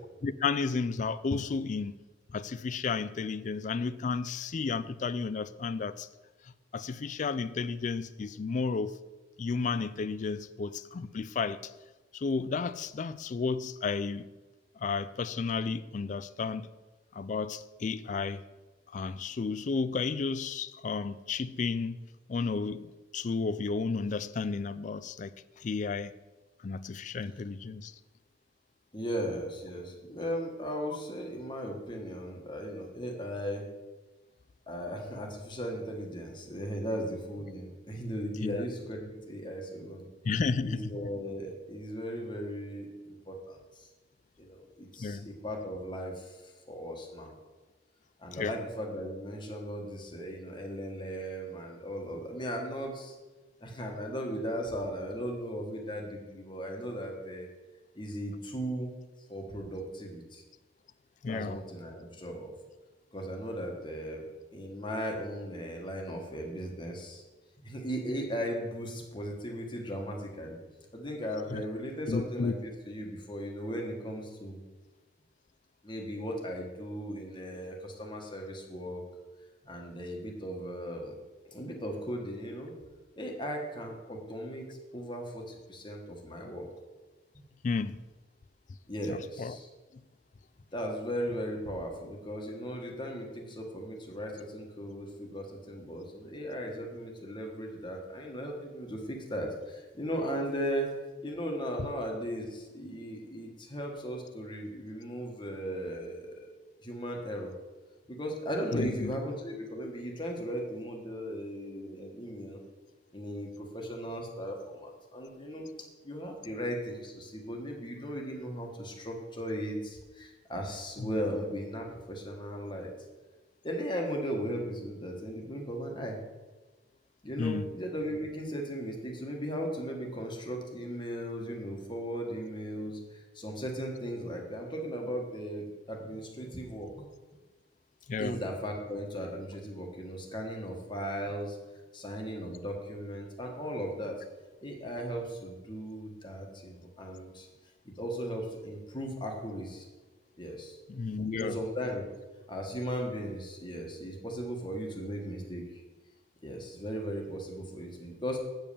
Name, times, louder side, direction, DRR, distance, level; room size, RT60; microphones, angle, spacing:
voice 1, 0.2-1.9 2.3-6.1 6.4-9.0 9.4-11.7 12.1-14.3 14.8-16.7 17.1-18.4 18.9-22.0 22.3-26.1 26.6-27.9 38.4-38.6 40.2-40.9 45.0-45.3 48.3-48.5 61.2-61.6 71.5-71.6 72.1-72.5 87.6-88.0 89.1-89.6 89.9-90.0 108.7-109.1 121.0-121.1 127.4-127.7 138.1-138.4 150.9-151.6, left 4 dB, 40° left, 15 dB, 0.3 m, -32 dB
voice 2, 28.9-33.7 34.7-40.1 40.6-43.9 44.4-47.3 48.2-53.1 53.6-57.5 57.9-58.9 59.3-60.4 61.3-62.5 63.1-64.2 64.5-67.2 67.6-70.6 70.9-74.6 75.8-79.0 79.6-81.1 81.5-82.7 83.2-84.7 84.9-86.7 87.3-87.4 88.9-89.7 90.7-100.9 101.2-106.5 106.8-107.5 108.1-112.6 113.1-115.7 116.0-122.9 123.6-126.2 127.2-137.1 138.2-141.6 141.9-144.2 144.6-147.5 148.0-149.9 150.4-150.8 151.3-152.0 152.5-155.6 156.4-158.4, equal, 25° left, 1 dB, 1.4 m, -37 dB
8.6 x 5.3 x 6.9 m, 1.2 s
head